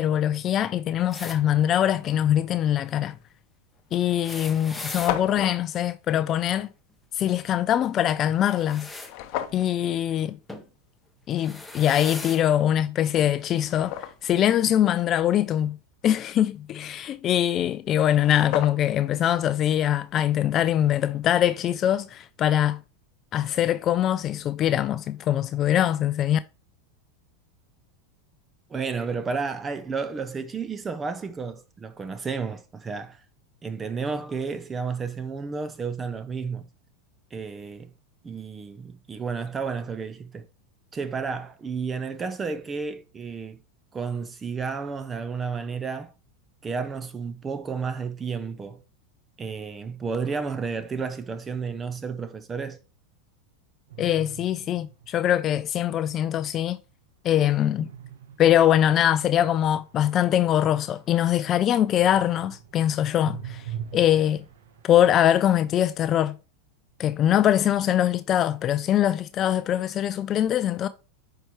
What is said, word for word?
herbología y tenemos a las mandrágoras que nos griten en la cara. Y se me ocurre, no sé, proponer si les cantamos para calmarlas. Y, y, y ahí tiro una especie de hechizo. Silencium mandragoritum. Y, y bueno, nada, como que empezamos así a, a intentar inventar hechizos para hacer como si supiéramos, y como si pudiéramos enseñar. Bueno, pero pará, hay- lo- los hechizos básicos los conocemos, o sea, entendemos que si vamos a ese mundo se usan los mismos. Eh, y, y bueno, está bueno eso que dijiste. Che, pará, y en el caso de que eh, consigamos de alguna manera quedarnos un poco más de tiempo, eh, ¿podríamos revertir la situación de no ser profesores? Eh, sí, sí, yo creo que cien por ciento sí. Em, pero bueno, nada, sería como bastante engorroso. Y nos dejarían quedarnos, pienso yo, eh, por haber cometido este error. Que no aparecemos en los listados, pero sí en los listados de profesores suplentes, entonces.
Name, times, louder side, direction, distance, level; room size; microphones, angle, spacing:
voice 1, 0.0-3.2 3.9-6.7 7.1-8.9 9.5-10.4 11.3-15.8 16.0-22.8 23.3-26.4 54.0-56.8 57.2-57.9 58.4-64.4 64.8-66.4 67.0-70.9, left 11 dB, 35° left, 0.3 m, -23 dB
sound 1, 1.1-1.4 4.0-5.2 8.4-9.1 10.5-10.7 11.3-12.4 13.5-13.6 14.8-14.9, left 2 dB, 5° left, 0.9 m, -38 dB
sound 2, 3.2-3.4 4.1-4.2 4.4-4.5 4.7-5.6 9.0-9.7 12.6-12.7 13.3-14.4 17.8-17.9 18.1-19.1, left 12 dB, 55° left, 0.7 m, -34 dB
voice 2, 28.7-33.2 33.6-36.7 37.3-37.9 38.2-40.5 40.9-43.6 43.9-46.1 46.6-48.8 49.4-52.8, right 5 dB, 20° right, 0.6 m, -32 dB
sound 3, 53.9-55.6 57.8-61.6 61.9-64.8, right 9 dB, 80° right, 1.0 m, -42 dB
7.9 x 4.5 x 3.1 m
hypercardioid pair, 110°, 0 cm